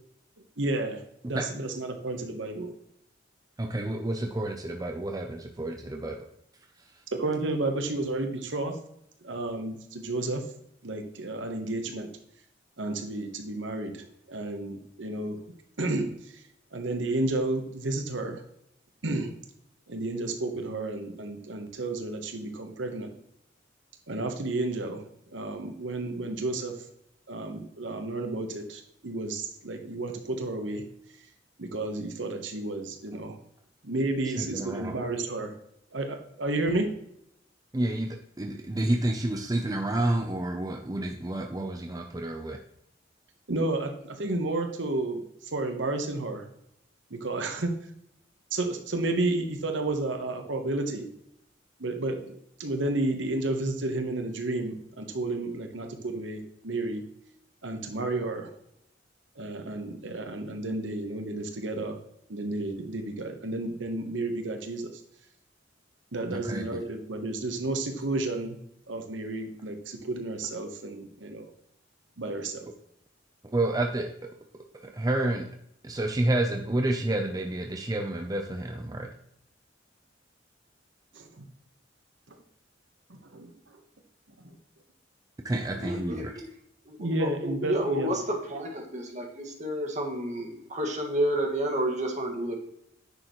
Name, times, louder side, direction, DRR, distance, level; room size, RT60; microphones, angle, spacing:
voice 1, 0.6-1.0 1.3-2.7 7.1-8.8 9.2-10.5 10.8-12.1 12.8-15.4 15.8-16.4 16.7-18.4 19.0-19.3 19.9-23.1 24.1-26.8 27.3-30.8 31.6-33.4 33.8-35.5 35.9-36.9 43.5-46.5 47.1-47.7 48.5-51.1 51.8-57.0 57.6-58.5 59.4-62.0 62.3-65.0 66.1-68.6 68.9-71.5 72.2-72.7 81.1-81.5 82.3-82.4 83.1-83.8 84.4-84.5 87.0-88.1, right 2 dB, 80° right, 5 dB, 1.1 m, -31 dB
voice 2, 3.6-6.3 6.8-7.0 34.4-35.0 37.7-42.6 66.3-66.7 73.4-74.3 74.7-75.5 75.8-79.1 85.4-86.3, right 1 dB, 20° right, 3 dB, 0.6 m, -30 dB
voice 3, 85.7-86.5 86.9-92.5, right 1 dB, 40° right, 1 dB, 1.9 m, -30 dB
9.7 x 6.7 x 3.1 m, 0.74 s
head